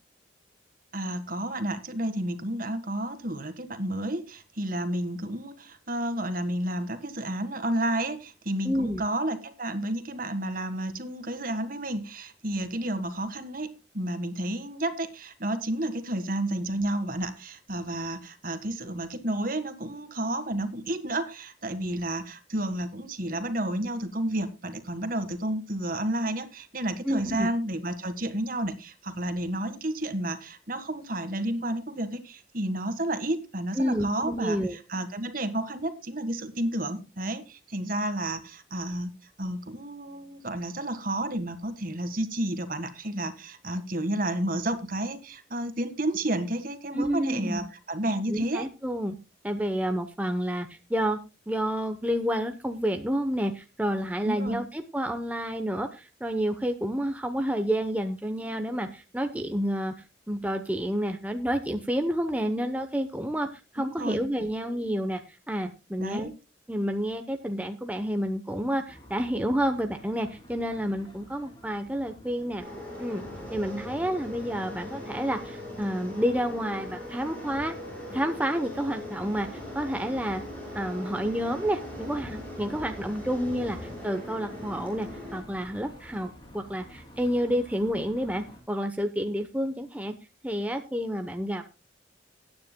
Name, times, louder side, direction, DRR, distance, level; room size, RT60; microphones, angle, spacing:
voice 1, 0.9-13.7 13.9-39.1 39.4-48.7 54.2-54.7 63.8-64.2 66.0-66.3, right 1 dB, 45° right, 10 dB, 1.5 m, -31 dB
voice 2, 8.6-9.0 27.0-27.5 33.8-34.8 47.0-47.6 48.3-49.1 49.4-51.2 51.5-59.9 60.3-63.5 63.7-66.3 66.7-72.6 73.0-73.2 73.5-77.7 78.1-80.4 80.7-90.1 90.4-91.6, equal, 10° right, 6 dB, 0.8 m, -29 dB
sound 1, 68.9-88.6, equal, 25° left, 3.0 m, -50 dB
sound 2, 72.6-85.4, left 1 dB, 10° left, 5.6 m, -40 dB
19.5 x 9.7 x 2.2 m, 0.28 s
head